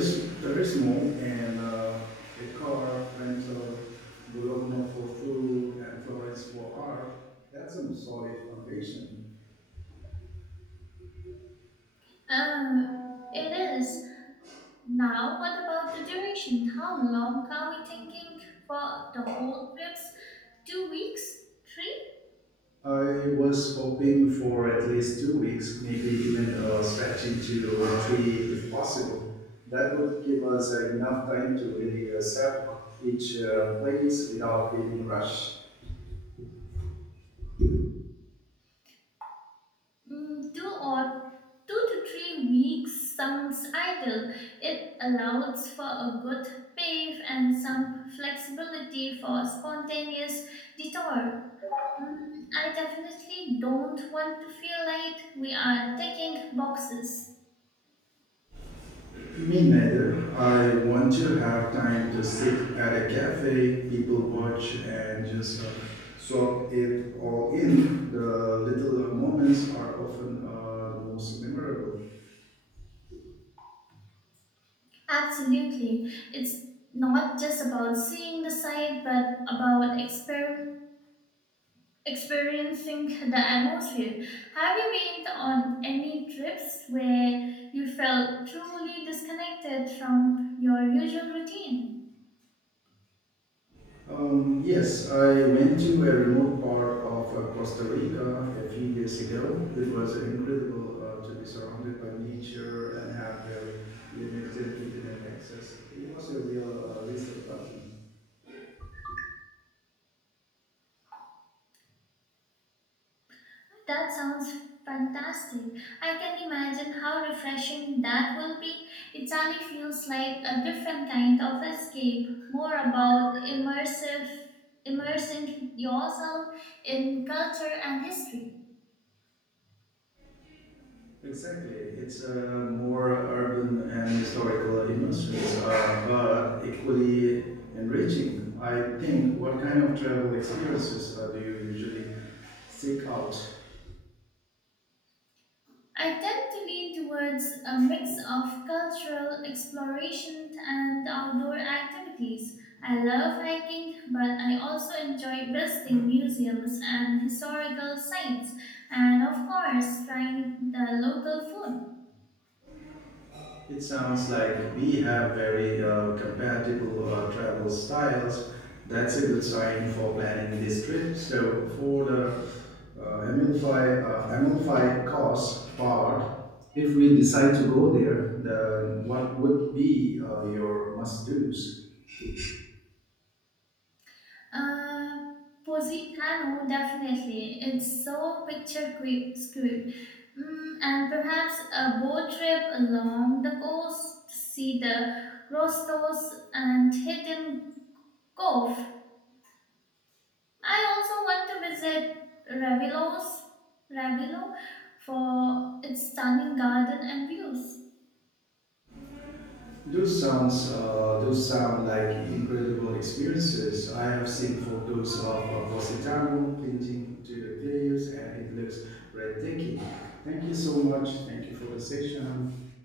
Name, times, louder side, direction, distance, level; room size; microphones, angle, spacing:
voice 1, 0.0-7.1 7.5-9.1 11.2-11.3 14.4-14.6 15.9-16.0 17.9-18.3 19.3-19.4 22.8-29.3 29.7-35.6 36.7-36.9 37.6-37.8 58.5-72.0 93.9-107.9 108.5-108.7 130.5-130.6 131.2-143.8 162.6-176.4 176.7-181.8 182.1-182.5 208.9-222.5, right 1 dB, 35° right, 0.6 m, -28 dB
voice 2, 12.3-14.3 14.8-20.4 20.7-21.3 21.7-22.0 39.2-39.3 40.1-41.2 41.7-57.2 73.6-73.7 75.1-76.5 76.9-80.7 82.0-91.9 108.9-109.3 111.1-111.2 113.3-114.6 114.9-124.4 124.8-128.5 145.9-161.8 184.2-185.2 185.7-197.6 198.4-198.9 200.6-202.1 202.5-203.4 203.9-207.6, equal, 5° left, 0.6 m, -30 dB
2.8 x 2.3 x 2.2 m
head